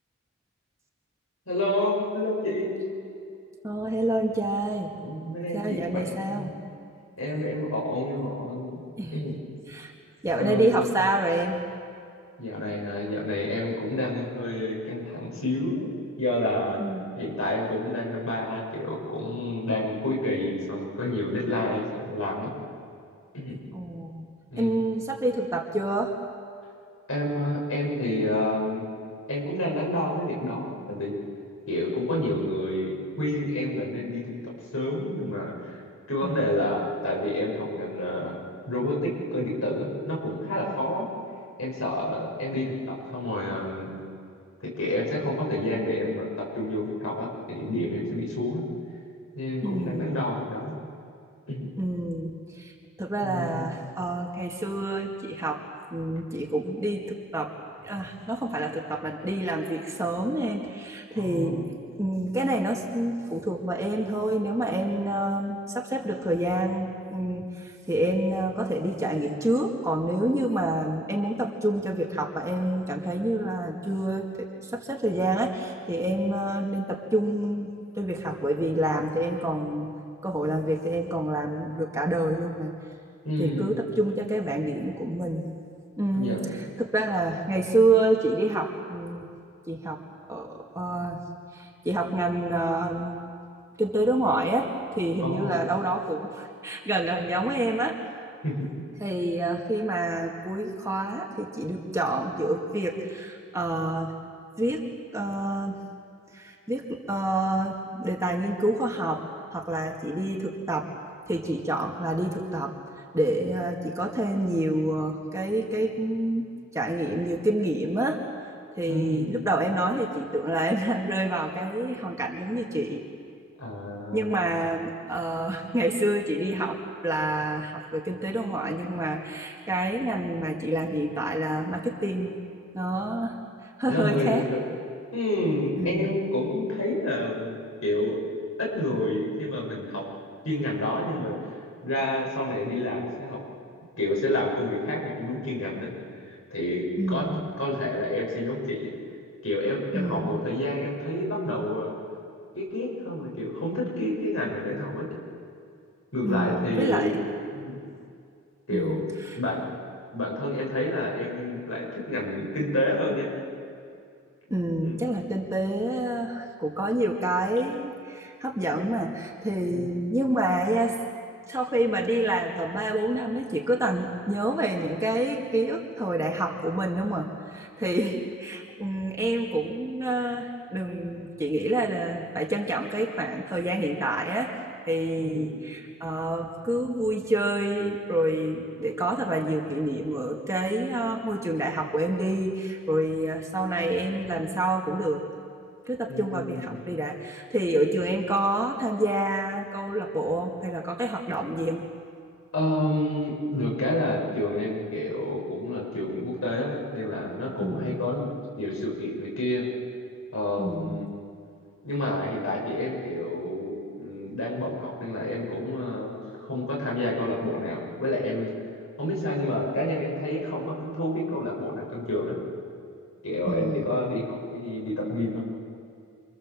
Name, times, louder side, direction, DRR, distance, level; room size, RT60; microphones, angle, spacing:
voice 1, 1.5-2.8 5.0-6.6 7.2-8.8 9.1-9.4 10.3-10.9 12.4-15.9 16.2-16.8 17.2-22.5 23.3-23.6 24.5-24.8 27.1-28.8 29.3-31.2 31.7-34.3 34.7-35.8 36.1-38.4 38.7-41.1 41.6-43.9 44.6-48.6 49.3-50.8 51.5-51.7 53.2-53.7 61.2-61.7 83.2-83.8 86.1-86.6 95.2-95.6 98.4-98.7 118.9-119.4 123.6-124.4 133.9-134.6 135.1-138.2 138.6-140.0 140.4-141.3 141.8-143.4 144.0-145.9 146.5-146.8 147.1-147.2 147.6-148.9 149.4-151.9 152.5-155.1 156.1-157.2 157.5-157.8 158.7-159.0 159.4-159.7 160.1-163.3 164.8-165.1 169.7-169.9 185.2-185.6 196.1-196.8 202.5-208.3 208.6-209.7 210.3-211.1 211.8-216.2 216.5-218.5 219.0-222.4 223.2-225.4, left 1 dB, 80° left, -3 dB, 7.6 m, -29 dB
voice 2, 3.6-4.9 5.5-6.5 9.0-9.2 9.7-9.9 10.2-11.6 16.8-17.1 23.7-24.2 24.6-26.1 36.2-36.4 49.6-50.2 51.8-52.7 53.0-55.6 55.9-57.5 57.8-61.6 62.0-74.2 74.7-79.9 80.2-82.7 83.4-85.5 86.0-89.3 89.7-90.0 90.3-91.2 91.5-93.2 93.8-98.0 99.0-104.1 104.6-104.8 105.1-105.8 106.3-109.2 109.5-110.9 111.3-112.7 113.1-116.5 116.7-118.2 118.7-123.0 124.1-126.8 127.0-132.3 132.7-133.3 133.8-134.5 135.8-136.1 147.0-147.5 149.9-150.4 156.2-157.1 158.7-159.4 164.5-170.9 171.5-184.5 184.9-195.2 195.9-201.8 207.6-208.0 210.6-211.0 223.5-223.9, right 1 dB, 15° right, 0 dB, 2.1 m, -28 dB
29.0 x 25.0 x 7.6 m, 2.3 s
head